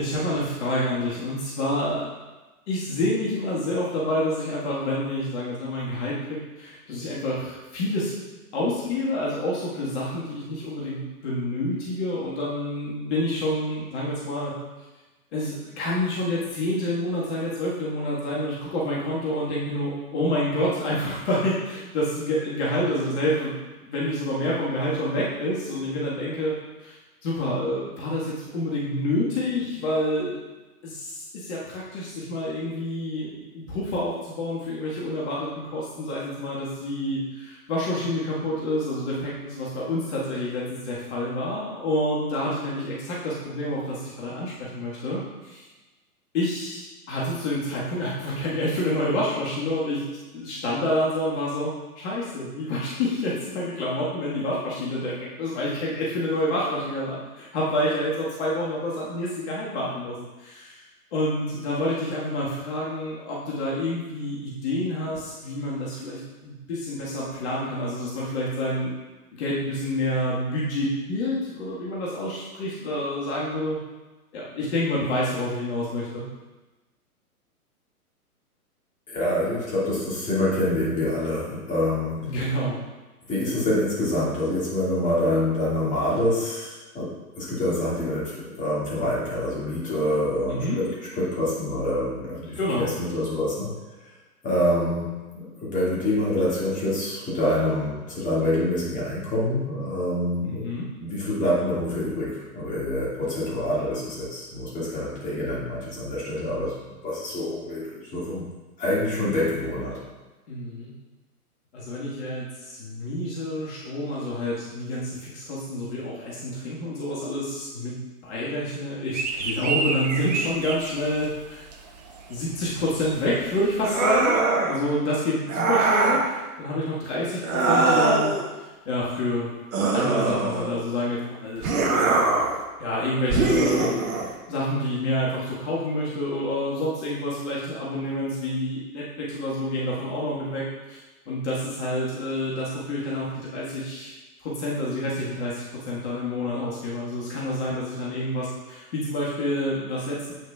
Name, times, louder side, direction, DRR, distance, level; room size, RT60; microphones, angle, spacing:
voice 1, 0.0-2.1 2.7-8.1 8.5-14.5 15.3-23.6 23.8-26.5 26.8-27.0 27.2-30.4 30.8-45.7 46.3-50.0 50.3-55.1 55.4-60.8 61.1-68.9 69.3-73.8 74.3-76.2 82.2-82.8 90.5-90.8 92.5-92.9 100.4-100.8 110.5-110.9 111.7-117.9 118.2-121.6 122.3-124.4 124.6-128.3 128.6-129.5 129.9-132.0 132.8-134.0 134.5-140.6 140.9-141.0 141.3-143.3 143.5-144.1 144.4-150.3, left 1 dB, 45° left, -6 dB, 1.7 m, -28 dB
voice 2, 79.1-82.3 83.3-90.9 91.2-93.7 94.4-100.7 101.0-108.4 108.8-110.0, left 1 dB, 15° left, -7 dB, 2.1 m, -26 dB
sound 1, 119.1-124.4, right 4 dB, 30° right, 0.4 m, -32 dB
sound 2, 123.8-124.8 125.5-126.3 127.4-128.4 129.7-130.8 131.6-132.6 133.3-134.3, right 3 dB, 60° right, 1.3 m, -22 dB
8.1 x 6.3 x 2.4 m, 1.1 s
hypercardioid pair, 125°, 46 cm